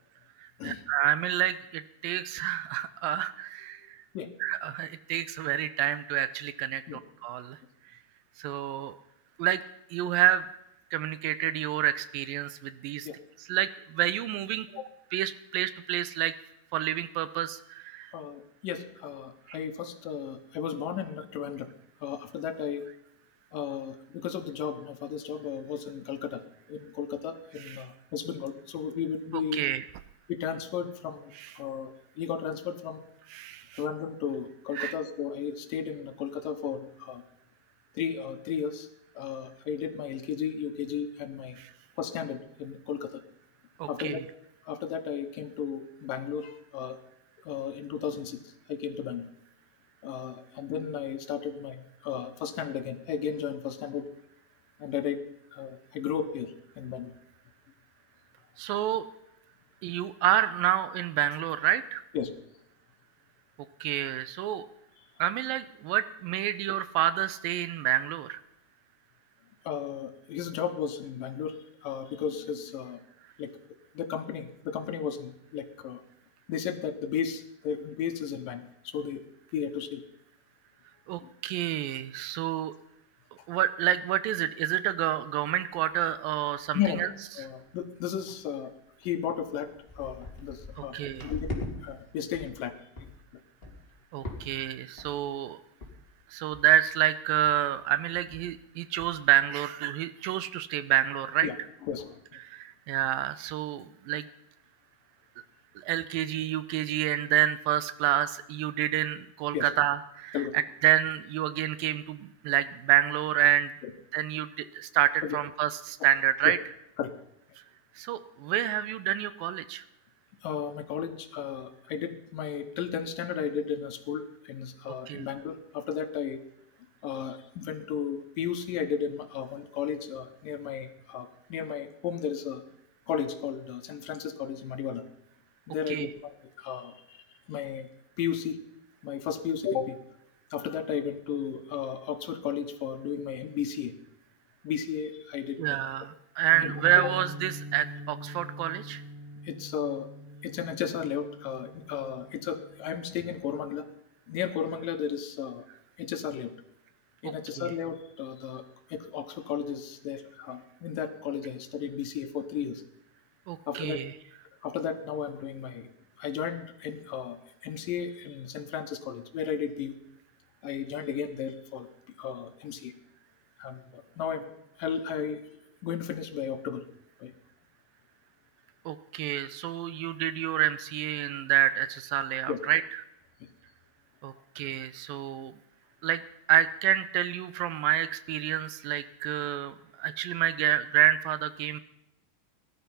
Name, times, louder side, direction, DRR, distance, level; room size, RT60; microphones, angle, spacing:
voice 1, 0.4-4.0 4.4-7.6 8.4-8.9 9.4-9.6 9.9-10.5 10.9-13.1 13.5-14.7 15.1-16.3 16.7-18.1 19.5-19.6 27.7-27.8 29.5-29.8 31.4-31.5 33.3-33.8 34.8-34.9 41.6-41.7 43.8-44.2 58.6-59.1 59.8-62.0 63.8-64.7 65.2-68.4 81.1-82.7 83.5-87.1 90.9-91.3 94.1-95.6 96.3-101.5 102.4-104.3 105.8-113.7 114.1-116.6 118.0-119.8 125.1-125.3 135.9-136.1 145.6-149.0 157.2-157.7 163.5-164.1 178.9-182.8 184.2-185.5 186.0-186.2 186.5-191.8, right 13 dB, 80° right, 15 dB, 2.5 m, -28 dB
voice 2, 18.1-21.7 22.0-22.9 23.5-26.4 26.7-29.6 30.3-33.0 33.8-37.2 38.0-38.9 39.2-41.6 42.0-43.2 43.9-44.2 44.6-47.0 47.4-49.3 50.0-54.1 54.8-55.2 55.5-57.1 62.1-62.3 69.6-73.0 73.4-73.6 73.9-76.0 76.5-79.2 79.5-80.1 81.2-81.3 86.7-87.0 87.4-88.7 89.0-89.7 90.0-92.7 93.0-93.1 101.4-101.6 101.9-102.2 109.5-109.7 110.3-110.6 113.8-113.9 115.2-115.4 116.4-116.5 117.0-117.1 120.4-126.4 127.0-132.6 133.1-135.0 135.7-137.9 138.2-138.6 139.0-140.0 140.5-143.9 144.6-145.8 146.6-146.7 149.4-150.1 150.4-153.9 154.3-155.7 156.0-156.5 157.2-158.6 158.9-162.8 163.7-164.1 164.6-165.9 166.2-167.4 167.6-170.0 170.6-171.9 172.2-172.9 173.6-174.5 174.8-175.4 175.8-176.8 177.2-177.3 182.5-182.6 183.4-183.5, left 8 dB, 75° left, 9 dB, 2.7 m, -34 dB
sound 1, 85.7-85.8 86.3-86.4 86.7-87.1 87.4-87.7 88.3-88.4 89.0-89.1 89.4-91.7 92.1-92.6 93.0-93.2 93.6-93.9 94.2-94.7 95.0-95.3 95.8-95.9 96.2-96.3 96.5-96.9 97.3-97.5 97.8-97.9 98.1-98.6 99.0-99.1, left 2 dB, 20° left, 2.5 m, -41 dB
sound 2, 146.5-153.3, right 1 dB, 55° right, 5.4 m, -43 dB
18.5 x 11.5 x 5.6 m, 0.81 s
omnidirectional pair, 4.2 m